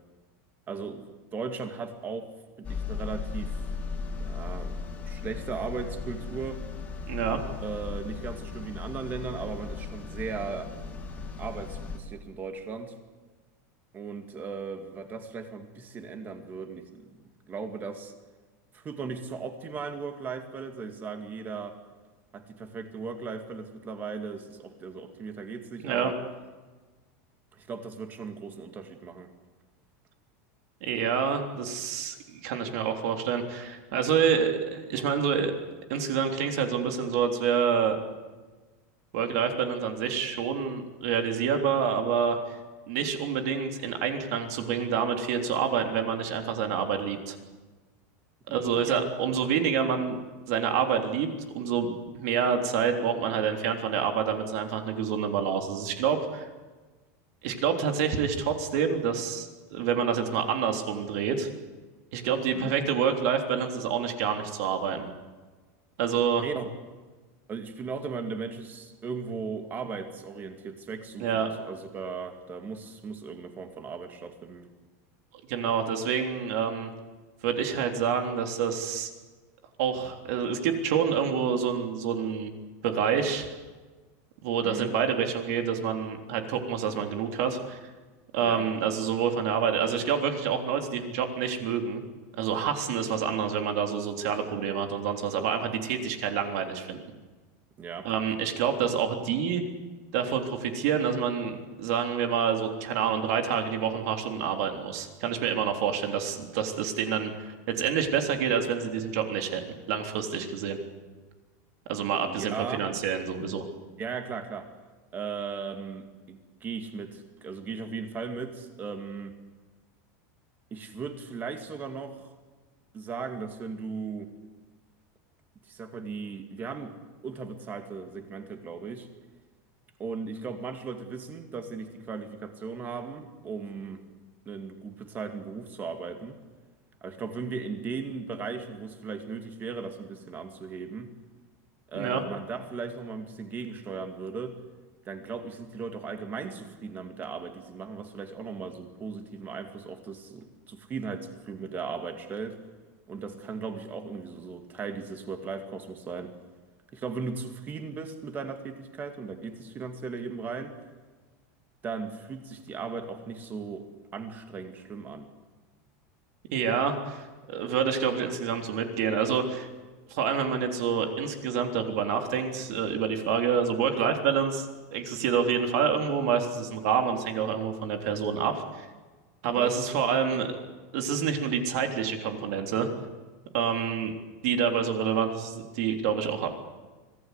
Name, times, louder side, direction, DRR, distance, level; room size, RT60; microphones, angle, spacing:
voice 1, 0.7-1.0 1.3-2.3 2.6-3.6 4.2-4.7 5.1-6.6 7.6-10.7 11.4-13.0 13.9-17.0 17.5-18.1 18.7-21.8 22.3-26.2 27.5-29.3 48.5-49.0 62.5-62.7 66.4-66.7 67.5-74.7 84.6-84.9 88.4-88.7 97.8-98.1 112.2-112.9 114.0-114.7 115.1-119.3 120.7-122.3 122.9-124.3 125.6-126.9 127.2-129.1 130.0-134.0 134.5-136.4 137.0-141.1 141.9-144.6 145.1-152.6 153.1-156.3 156.9-160.8 161.8-165.3 179.5-179.7, right 5 dB, 20° right, 6 dB, 2.3 m, -37 dB
sound 1, 2.6-12.0, left 4 dB, 15° left, 3.2 m, -36 dB
voice 2, 7.1-7.4 25.8-26.1 30.8-35.5 35.9-38.0 39.1-42.6 42.9-47.4 48.5-50.2 50.5-51.9 52.1-56.5 57.4-61.5 62.1-65.1 66.0-66.4 71.2-71.5 75.5-76.9 77.4-79.1 79.8-82.5 82.8-83.5 84.4-87.8 88.3-92.0 92.4-97.0 98.1-99.6 100.1-110.8 111.9-113.7 141.9-142.2 166.5-169.7 170.1-174.7 174.9-178.9 179.4-180.5 180.9-182.9 183.5-184.1 184.4-186.5, right 7 dB, 60° right, 4 dB, 3.5 m, -27 dB
25.5 x 18.0 x 8.3 m, 1.3 s
supercardioid pair, 165°, 9 cm